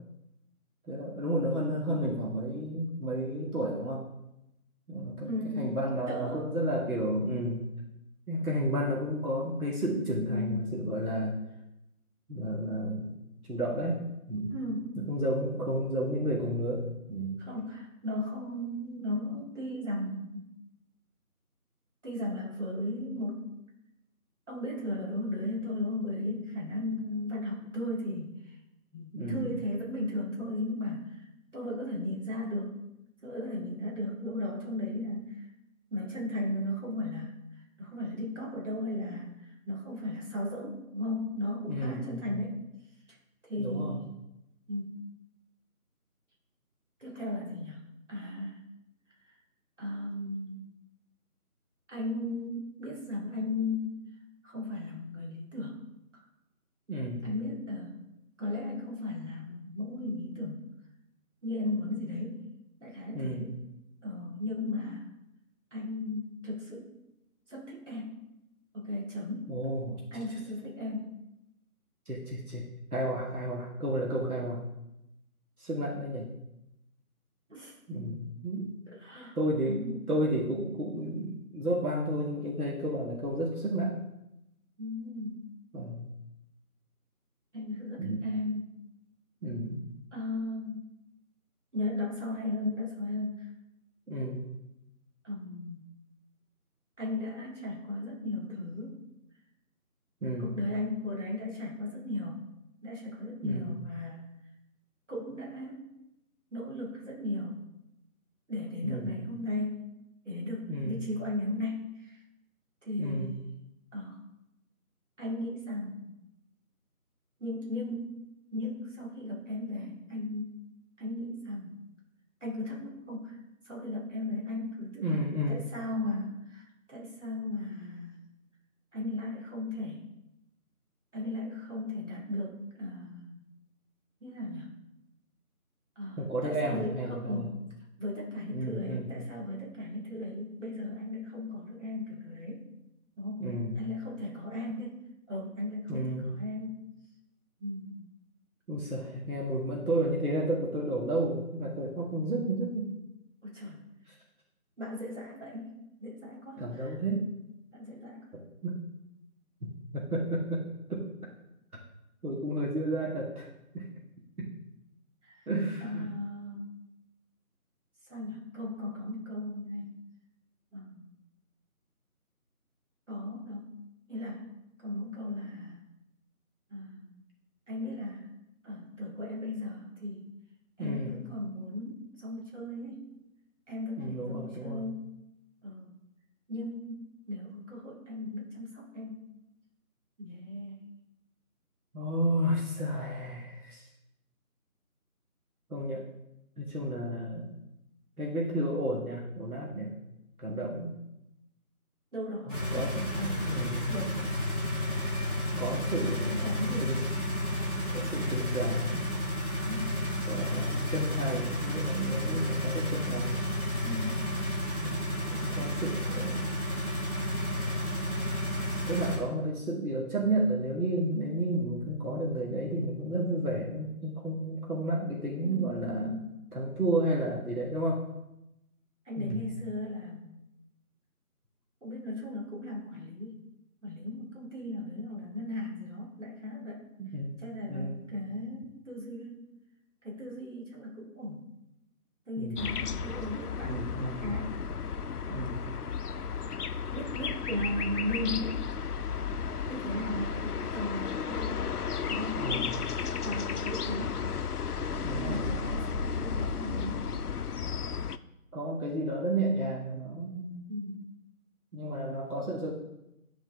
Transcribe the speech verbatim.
đúng rồi, nó hơn hơn mình khoảng mấy mấy tuổi đúng không? Cái, ừ. cái hành văn đó nó cũng rất là kiểu ừ. cái hành văn nó cũng có cái sự trưởng thành, sự gọi là là, là chủ động đấy. Ừ. Ừ. Nó không giống không giống những người cùng lứa. Ừ. Không, nó không nó tuy rằng tuy rằng là với một ông biết thừa là với một đứa như tôi, đúng không, với khả năng văn học của tôi thì ừ. thư như thế vẫn bình thường thôi, nhưng mà tôi vẫn có thể nhìn ra được tôi vẫn có thể nhìn ra được lúc đó trong đấy là nó chân thành, nó không phải là nó không phải là đi cóp ở đâu, hay là nó không phải là sáo rỗng, đúng không? Nó cũng khá là chân thành đấy. Thì đúng rồi. Ừ. Tiếp theo là gì nhỉ? À, um, anh biết rằng anh không phải là một người lý tưởng. Ừ. Anh biết uh, có lẽ anh không phải là mẫu hình lý tưởng như em muốn gì đấy, đại khái thế. Ừ. Uh, nhưng mà anh thực sự rất thích em. Ok, chấm. Oh. Anh thực sự thích em. Chết chết chết. Khai hỏa, khai hỏa. Câu này là câu khai hỏa. Sức nặng đấy nhỉ. Ừ. Tôi thì tôi thì cũng cũng rốt ban thôi, nhưng em thấy câu này là câu rất sức nặng. Ừ. Ừ. Anh rất thích ừ. em. Ừ. À, nhớ đọc sau hay hơn, đọc sau hay hơn. Ừ. Um, anh đã trải qua rất nhiều thứ. Ừ. Cuộc đời anh, cuộc đời anh đã trải qua rất nhiều, đã trải qua rất nhiều ừ. và cũng đã nỗ lực rất nhiều để đến được ừ. ngày hôm nay, để đến được ừ. vị trí của anh ngày hôm nay. Thì ừ. uh, anh nghĩ rằng nhưng nhưng nhưng sau khi gặp em về, anh anh nghĩ rằng anh cứ thắc mắc không, sau khi gặp em về anh cứ tự hỏi ừ. tại sao mà tại sao mà anh lại không thể anh lại không thể đạt được uh, như nào nhỉ? Uh, có tại sao với, không, không, với tất cả những ừ, thứ ấy ừ. tại sao với tất cả những thứ ấy bây giờ anh lại không có được em, kiểu kiểu đấy, đúng không? Ừ. Anh lại không thể có em đi ừ, anh lại không ừ. thể có em. ừ. Ôi giời, nghe một mình tôi là như thế là tôi tôi đổ đâu là tôi khóc không dứt không dứt. Ôi trời, bạn dễ dãi vậy, dễ dãi quá. Cảm động thế. Bạn dễ dãi quá. Tôi cũng hơi dễ dãi thật. À, sao nhỉ? Câu còn có một câu như này. À, có đâu, nghĩa là còn một câu là à, anh biết là ở tuổi của em bây giờ thì em ừ. vẫn còn muốn rong chơi ấy, em vẫn thích ừ, rong rồi, chơi. Ờ, nhưng nếu có cơ hội anh muốn được chăm sóc em. Yeah. Ôi giời, công nhận. Nói chung là cách viết thư ổn nha, ổn áp nhỉ, cảm động. Đâu đó có, ừ. có sự có sự tình cảm, có chân thành, nhưng mà nó có sự chân thành, có sự tức là có một cái sự điều chấp nhận là nếu như nếu như mình không có được người đấy thì mình cũng rất vui vẻ, nhưng không không nặng cái tính gọi là thắng thua hay là gì đấy, đúng không? Anh đấy ngày xưa là không biết, nói chung là cũng làm quản lý quản lý một công ty nào đấy, hoặc là ngân hàng gì đó, đại khái vậy. ừ. Cho nên là ừ. cái tư duy cái tư duy chắc là cũng ổn, tôi nghĩ thế. Tôi nghĩ các bạn biết biết là nên như thế nào có cái gì đó rất nhẹ nhàng nó, ừ. nhưng mà nó có sự sự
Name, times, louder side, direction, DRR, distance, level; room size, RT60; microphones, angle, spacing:
voice 1, 0.9-4.0 4.9-5.3 5.6-7.7 8.3-11.4 12.3-13.1 13.5-14.6 15.0-17.4 29.1-29.6 41.7-42.3 43.6-44.0 56.9-57.3 63.1-63.4 69.5-70.0 72.0-74.6 75.6-76.3 77.9-78.7 79.3-84.0 85.7-86.1 88.0-88.3 89.4-89.9 94.1-94.5 100.2-100.5 103.4-103.7 108.8-109.1 110.7-111.0 113.0-113.3 125.0-125.6 136.2-137.5 138.5-139.1 143.4-143.8 145.9-146.3 148.7-152.9 156.6-157.3 158.3-158.8 159.6-160.6 160.9-161.1 162.2-163.5 163.7-163.9 164.4-164.5 165.5-166.1 180.8-181.2 184.0-184.8 191.9-193.9 195.7-196.0 196.6-197.5 198.2-199.9 200.4-200.9 202.5-203.9 205.6-206.5 206.8-207.0 207.9-209.0 210.3-213.4 214.8-216.5 218.9-226.2 226.5-228.1 229.2-229.4 237.0-237.3 237.7-238.0 242.4-242.7 243.6-244.2 245.3-245.6 252.3-252.8 255.0-255.7 258.5-260.6 261.7-262.7, right 1 dB, 75° right, -3 dB, 1.7 m, -32 dB
voice 2, 5.2-5.8 6.1-6.5 10.1-10.9 14.5-14.9 17.4-20.5 22.0-23.5 24.5-28.6 28.9-32.8 33.2-35.5 35.9-42.7 43.1-43.2 43.4-44.2 44.7-45.0 47.0-48.7 49.3-49.4 49.8-50.7 51.9-54.0 54.4-55.8 56.1-56.3 57.2-58.0 58.4-60.6 61.4-62.4 62.8-63.6 64.0-65.1 65.7-66.9 67.5-68.2 68.7-69.5 70.1-71.1 77.5-77.8 78.9-79.4 79.7-80.1 84.8-85.5 87.5-88.7 90.1-90.9 91.7-93.5 95.2-95.9 97.0-99.0 100.4-102.4 102.8-104.3 105.1-105.9 106.5-107.6 108.5-109.8 110.2-112.2 112.8-113.4 113.9-114.2 115.2-116.1 117.4-118.1 118.5-120.6 121.0-121.8 122.4-123.4 123.6-128.2 128.9-130.0 131.1-133.4 134.2-134.7 136.0-137.6 138.0-142.7 143.2-143.5 143.8-145.0 145.3-146.9 147.6-148.1 153.4-153.8 154.8-157.0 157.7-158.3 165.2-165.4 165.8-166.8 168.1-170.0 170.7-171.1 173.1-173.8 174.1-174.5 174.8-175.8 176.7-177.2 177.7-178.3 178.6-180.3 180.8-183.1 183.7-185.1 185.6-185.9 186.5-189.2 190.2-190.9 202.1-203.6 203.9-204.4 206.0-207.1 209.6-210.0 213.8-214.3 225.4-226.4 229.1-230.4 231.8-233.4 233.8-236.8 237.4-239.4 240.0-241.5 242.3-244.6 246.9-248.7 249.7-251.7 252.1-254.3 254.8-257.1 260.7-261.0, left 1 dB, 55° right, -4 dB, 2.2 m, -36 dB
sound 1, 202.5-219.2, left 1 dB, 35° right, 2.1 m, -31 dB
sound 2, 242.6-258.2, left 6 dB, 90° left, 0.5 m, -34 dB
10.0 x 4.4 x 3.5 m, 0.87 s
figure-of-eight pair, 170°, 44 cm